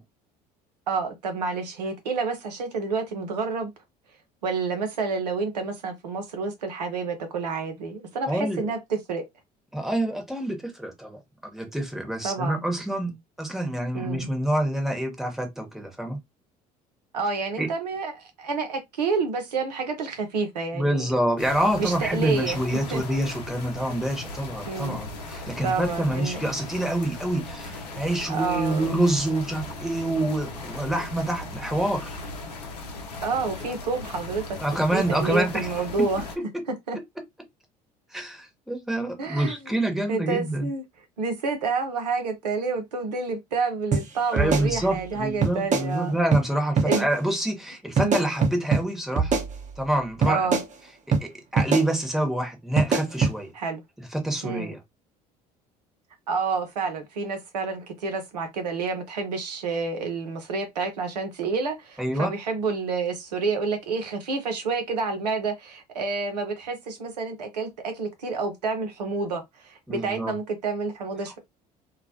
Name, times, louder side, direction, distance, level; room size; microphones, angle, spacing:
voice 1, 0.9-3.7 4.4-9.2 12.2-12.6 13.9-14.3 17.1-21.1 21.8-22.6 22.9-23.0 24.7-25.0 25.6-26.4 28.3-28.9 33.2-36.2 36.9-37.0 39.2-39.5 40.1-40.8 41.2-46.2 46.8-47.1 48.0-48.2 50.3-50.6 53.5-53.8 54.4-54.7 56.3-71.4, right 4 dB, 85° right, 0.7 m, -29 dB
voice 2, 8.3-8.6 9.7-16.2 17.6-17.7 20.7-32.2 34.6-35.7 38.1-40.7 44.3-49.4 49.8-50.5 51.2-53.5 54.1-54.8 62.0-62.3 69.9-70.3, right 1 dB, ahead, 0.9 m, -27 dB
sound 1, 21.4-36.4, left 2 dB, 80° left, 0.6 m, -38 dB
sound 2, 43.9-44.0 44.4-45.1 45.4-45.9 46.3-46.4 46.8-47.1 48.0-48.8 49.2-49.9 50.2-50.7 51.1-51.2 51.6-51.9 52.8-53.3, right 5 dB, 35° right, 0.7 m, -23 dB
2.2 x 2.0 x 2.8 m
hypercardioid pair, 65°, 20 cm